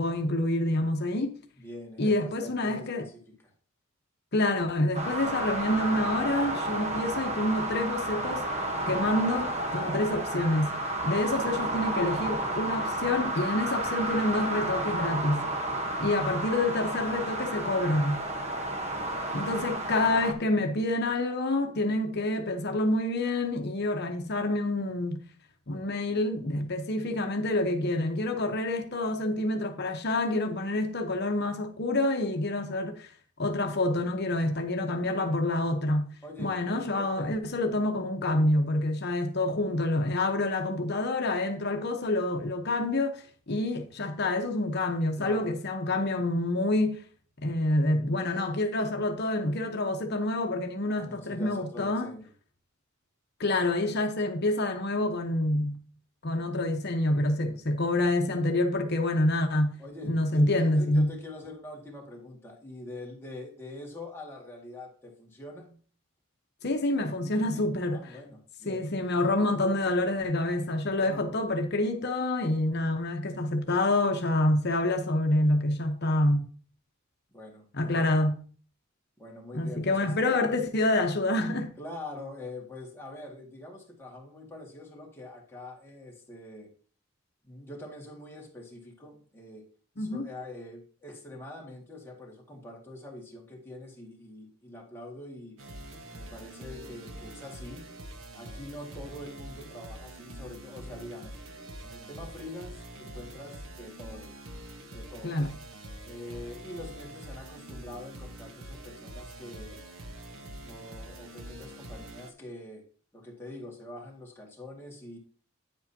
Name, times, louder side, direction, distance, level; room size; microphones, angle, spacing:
voice 1, 0.0-1.4 2.0-3.1 4.3-8.4 8.9-10.7 11.0-15.4 16.0-18.2 19.3-25.2 25.7-33.1 33.4-36.1 36.4-47.0 47.4-52.1 53.4-55.8 56.2-59.8 60.0-61.1 66.6-68.0 68.7-76.4 77.8-78.4 79.5-81.7 90.0-90.3 105.2-105.5, left 2 dB, 55° left, 1.0 m, -27 dB
voice 2, 1.6-3.5 18.8-19.9 36.2-37.3 45.2-45.6 50.9-52.3 59.8-65.8 67.5-67.7 67.9-68.8 71.0-71.4 77.3-78.2 79.2-80.5 81.8-86.7 87.4-89.7 90.0-95.6 96.1-97.9 98.3-101.4 101.8-104.3 104.9-105.4 106.0-109.8 110.6-112.8 113.1-115.2, left 1 dB, 10° left, 2.0 m, -44 dB
sound 1, 4.9-20.3, right 1 dB, 35° right, 1.1 m, -31 dB
sound 2, 95.6-112.3, right 1 dB, 90° right, 1.2 m, -45 dB
9.8 x 7.7 x 2.8 m
head